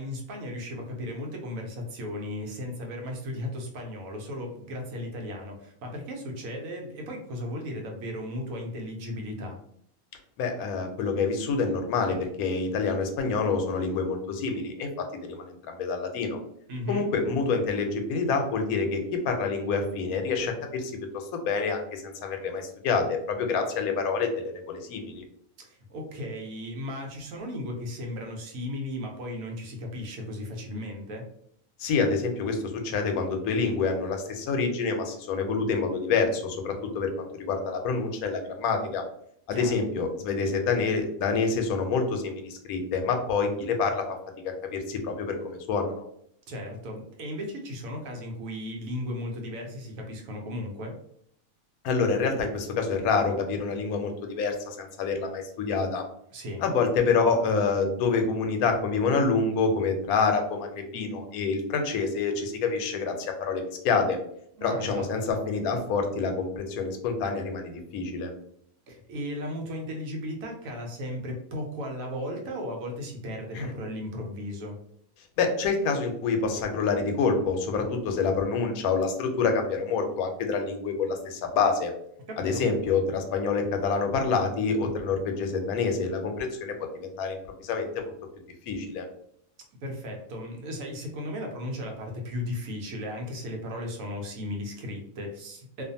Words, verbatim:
In Spagna riuscivo a capire molte conversazioni senza aver mai studiato spagnolo, solo grazie all'italiano. Ma perché succede? E poi cosa vuol dire davvero mutua intelligibilità? Beh, ehm, quello che hai vissuto è normale perché italiano e spagnolo sono lingue molto simili e infatti derivano entrambe dal latino. Mhm. Comunque, mutua intellegibilità vuol dire che chi parla lingue affine riesce a capirsi piuttosto bene anche senza averle mai studiate, proprio grazie alle parole e delle regole simili. Ok, ma ci sono lingue che sembrano simili, ma poi non ci si capisce così facilmente? Sì, ad esempio questo succede quando due lingue hanno la stessa origine ma si sono evolute in modo diverso, soprattutto per quanto riguarda la pronuncia e la grammatica. Ad Chiaro. esempio, svedese e dane- danese sono molto simili scritte, ma poi chi le parla fa fatica a capirsi proprio per come suonano. Certo. E invece ci sono casi in cui lingue molto diverse si capiscono comunque? Allora, in realtà in questo caso è raro capire una lingua molto diversa senza averla mai studiata. A Sì. volte però, eh, dove comunità convivono a lungo, come tra arabo, magrebino e il francese, ci si capisce grazie a parole mischiate. Però, Ah, diciamo, già. senza affinità forti la comprensione spontanea rimane difficile. E la mutua intelligibilità cala sempre poco alla volta o a volte si perde proprio all'improvviso? Beh, c'è il caso in cui possa crollare di colpo, soprattutto se la pronuncia o la struttura cambiano molto, anche tra lingue con la stessa base. Ho Ad capito. esempio, tra spagnolo e catalano parlati o tra norvegese e danese, la comprensione può diventare improvvisamente molto più difficile. Perfetto. Mhmm, sai, secondo me la pronuncia è la parte più difficile, anche se le parole sono simili scritte.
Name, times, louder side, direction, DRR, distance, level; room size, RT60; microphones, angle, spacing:
voice 1, 0.0-9.6 16.7-17.1 25.6-31.2 39.5-39.7 46.5-50.9 56.3-56.6 64.6-65.1 68.9-74.8 82.3-82.7 89.8-95.8, left 1 dB, 75° right, 2 dB, 1.1 m, -36 dB
voice 2, 10.4-16.4 16.9-25.2 31.8-39.0 39.5-44.1 44.7-46.0 51.8-56.1 56.6-64.2 64.6-68.3 73.5-73.7 75.4-81.9 82.4-88.1 88.7-89.1, left 4 dB, 90° left, 5 dB, 1.1 m, -27 dB
2.4 x 2.4 x 2.6 m, 0.69 s
omnidirectional pair, 1.5 m